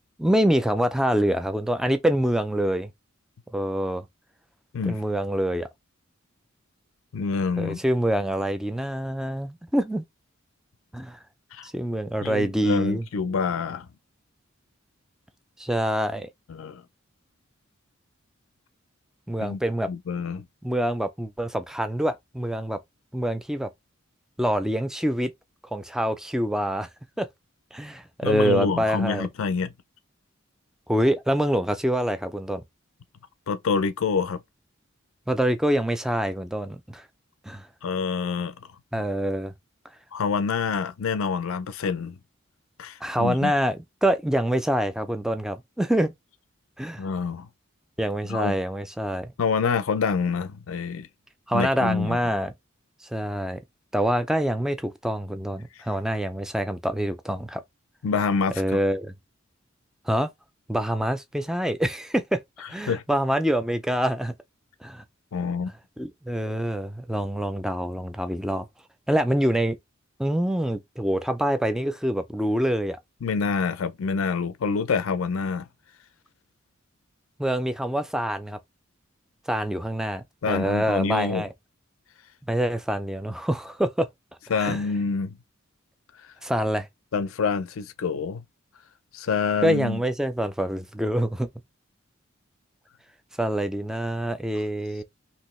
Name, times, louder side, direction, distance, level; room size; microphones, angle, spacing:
voice 1, 0.2-2.9 3.5-4.0 4.9-5.7 7.6-10.0 10.9-11.2 11.6-13.1 15.6-16.3 19.3-19.9 20.6-22.8 23.1-23.7 24.4-25.3 25.7-26.9 27.2-27.3 27.7-29.3 30.9-32.6 35.3-37.0 37.5-37.7 38.9-39.5 43.0-46.1 46.8-47.0 48.0-49.3 51.5-52.5 53.1-53.6 53.9-57.6 58.6-59.1 60.1-60.3 60.7-62.4 62.7-64.3 64.8-65.0 66.0-68.7 69.1-69.8 70.2-73.0 77.4-78.6 79.5-81.5 82.5-84.1 84.6-84.8 86.4-86.9 89.6-91.5 93.4-95.0, right 1 dB, 5° right, 0.3 m, -25 dB
voice 2, 7.1-7.8 11.5-11.7 12.2-13.9 16.5-16.8 19.4-19.6 19.9-20.4 28.2-29.7 33.5-34.4 37.8-38.5 40.1-42.2 42.8-43.5 47.0-47.5 48.3-48.5 49.4-51.1 51.5-52.2 58.0-58.6 62.9-63.0 65.3-65.7 73.2-75.7 80.4-81.4 84.5-85.4 87.1-88.4 89.1-90.0, left 5 dB, 80° left, 0.5 m, -27 dB
2.8 x 2.7 x 3.1 m
head